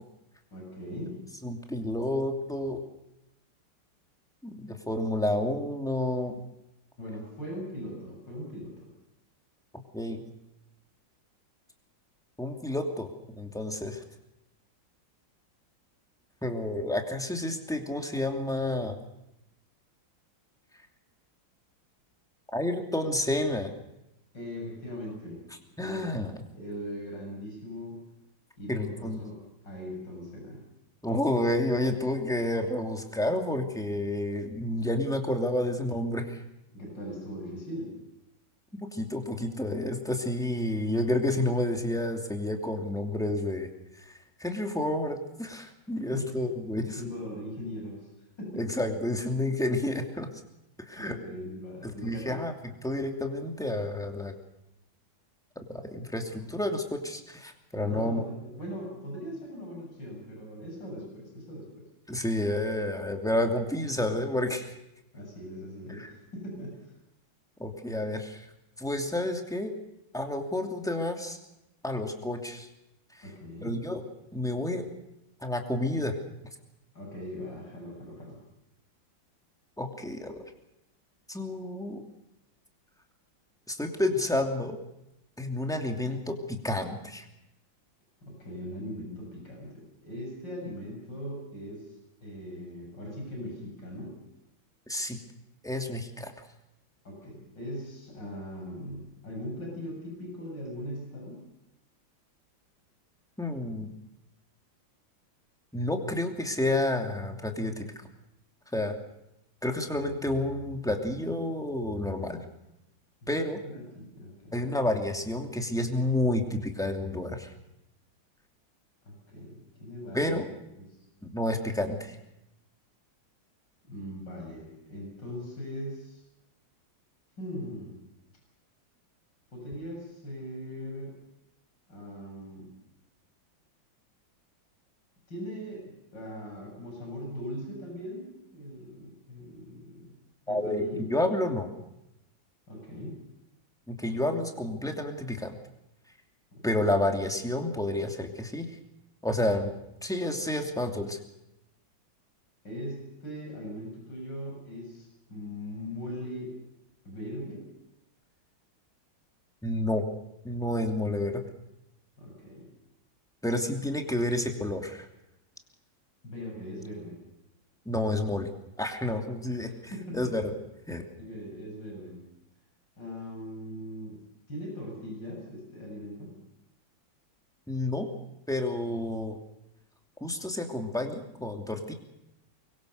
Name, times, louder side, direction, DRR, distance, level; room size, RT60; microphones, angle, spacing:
voice 1, 0.5-1.2 7.0-8.9 24.3-25.4 25.8-26.1 26.5-28.0 28.6-29.4 29.6-30.6 36.7-37.9 46.1-46.3 46.7-48.1 48.4-48.6 51.0-52.4 57.8-61.9 65.1-66.9 73.2-73.8 76.9-78.4 88.2-91.9 92.2-94.1 97.0-101.4 113.2-113.4 113.6-114.5 119.0-120.4 120.8-120.9 123.9-126.2 127.4-128.0 129.5-131.1 131.9-132.7 135.3-140.1 140.5-141.1 142.7-143.2 146.5-146.7 152.6-156.6 157.0-157.7 162.2-162.7 166.2-167.2 169.9-170.4 171.1-172.2 173.0-174.2 174.5-176.3, equal, 65° left, 0 dB, 8.0 m, -40 dB
voice 2, 1.4-2.8 4.4-6.4 9.9-10.2 12.4-13.1 13.4-14.0 16.4-19.0 22.5-23.7 25.8-26.3 28.7-29.2 31.0-36.4 38.8-43.7 44.0-44.1 44.4-46.9 48.6-50.3 50.8-51.2 51.8-54.3 55.6-58.3 62.1-64.8 66.0-66.1 67.6-68.4 68.8-69.7 70.1-71.4 71.8-72.7 73.1-73.2 73.6-74.0 74.3-74.9 75.4-76.2 79.8-80.4 81.3-82.0 83.7-84.8 85.4-87.2 94.9-95.2 95.6-96.3 103.4-103.9 105.7-107.9 108.7-109.0 109.6-112.5 113.3-113.6 114.5-117.5 120.1-120.5 121.2-122.2 140.5-141.7 143.9-145.5 146.6-148.7 149.2-149.7 150.0-151.2 159.6-160.1 160.4-161.4 163.4-165.1 167.8-168.5 168.8-169.7 170.1-170.5 170.9-171.0 177.7-178.1 178.5-179.4 180.2-181.9, left 1 dB, ahead, 3 dB, 2.7 m, -30 dB
24.5 x 22.5 x 6.7 m, 0.86 s
omnidirectional pair, 2.1 m